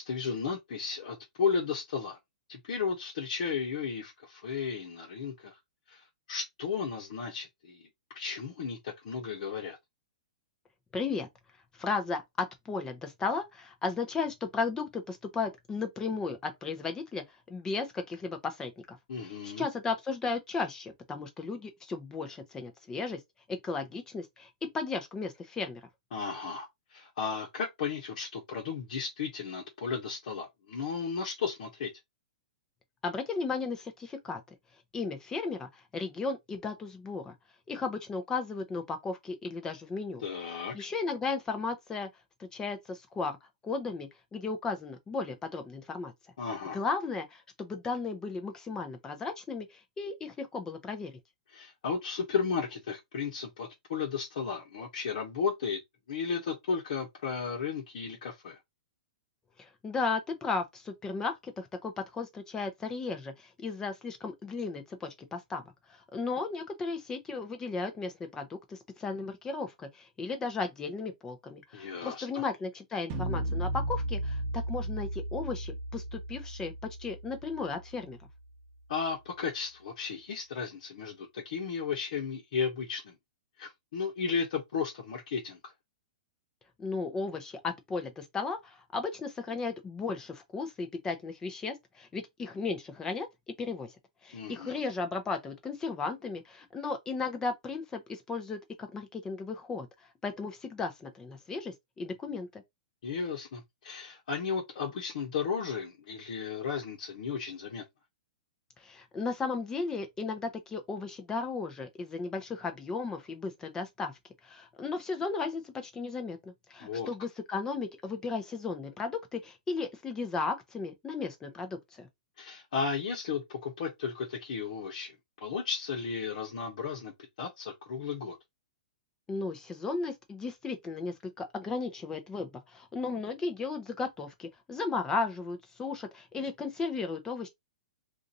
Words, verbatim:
Ты вижу надпись «От поля до стола». Теперь вот встречаю ее и в кафе, и на рынках. Что она значит и почему они так много говорят? Привет! Фраза «от поля до стола» означает, что продукты поступают напрямую от производителя без каких-либо посредников. Мгм. Сейчас это обсуждают чаще, потому что люди все больше ценят свежесть, экологичность и поддержку местных фермеров. Ага. А как понять, вот, что продукт действительно от поля до стола? Ну, на что смотреть? Обрати внимание на сертификаты, имя фермера, регион и дату сбора. Их обычно указывают на упаковке или даже в меню. Так. Еще иногда информация встречается с Q R-кодами, где указана более подробная информация. Ага. Главное, чтобы данные были максимально прозрачными и их легко было проверить. А вот в супермаркетах принцип от поля до стола вообще работает? Или это только про рынки или кафе? Да, ты прав, в супермаркетах такой подход встречается реже из-за слишком длинной цепочки поставок. Но некоторые сети выделяют местные продукты специальной маркировкой или даже отдельными полками. Просто Ясно. внимательно читая информацию на упаковке, так можно найти овощи, поступившие почти напрямую от фермеров. А по качеству вообще есть разница между такими овощами и обычными? Ну, или это просто маркетинг? Ну, овощи от поля до стола обычно сохраняют больше вкуса и питательных веществ, ведь их меньше хранят и перевозят. Их Мгм. реже обрабатывают консервантами, но иногда принцип используют и как маркетинговый ход, поэтому всегда смотри на свежесть и документы. Ясно. Они вот обычно дороже или разница не очень заметна? На самом деле, иногда такие овощи дороже из-за небольших объемов и быстрой доставки, но в сезон разница почти незаметна. Вот Чтобы как. сэкономить, выбирай сезонные продукты или следи за акциями на местную продукцию. А если вот покупать только такие овощи, получится ли разнообразно питаться круглый год? Ну, сезонность действительно несколько ограничивает выбор, но многие делают заготовки, замораживают, сушат или консервируют овощи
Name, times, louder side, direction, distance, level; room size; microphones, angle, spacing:
voice 1, 0.0-2.2 2.5-5.5 5.9-6.0 6.3-7.9 8.1-9.8 19.1-19.7 26.1-31.9 40.2-40.7 46.4-46.8 51.5-55.8 56.1-58.6 71.7-72.4 78.9-83.2 83.6-85.6 94.3-94.9 103.0-107.8 116.8-117.1 122.4-125.1 125.4-127.1 127.4-128.4, left 5 dB, 65° left, 1.1 m, -34 dB
voice 2, 10.9-11.3 11.8-19.0 19.4-23.2 23.5-25.8 33.0-34.4 34.9-37.3 37.7-40.2 40.7-42.1 42.4-43.4 43.6-46.1 46.7-51.1 59.6-65.6 66.1-74.4 74.7-76.7 77.0-78.2 86.8-93.3 93.6-93.9 94.2-99.9 100.2-102.6 108.8-114.1 114.4-116.4 116.7-122.1 129.3-137.5, left 4 dB, 15° left, 0.8 m, -35 dB
sound 1, 73.1-78.4, right 1 dB, 35° right, 0.6 m, -35 dB
2.6 x 2.5 x 4.1 m
hypercardioid pair, 145°, 4 cm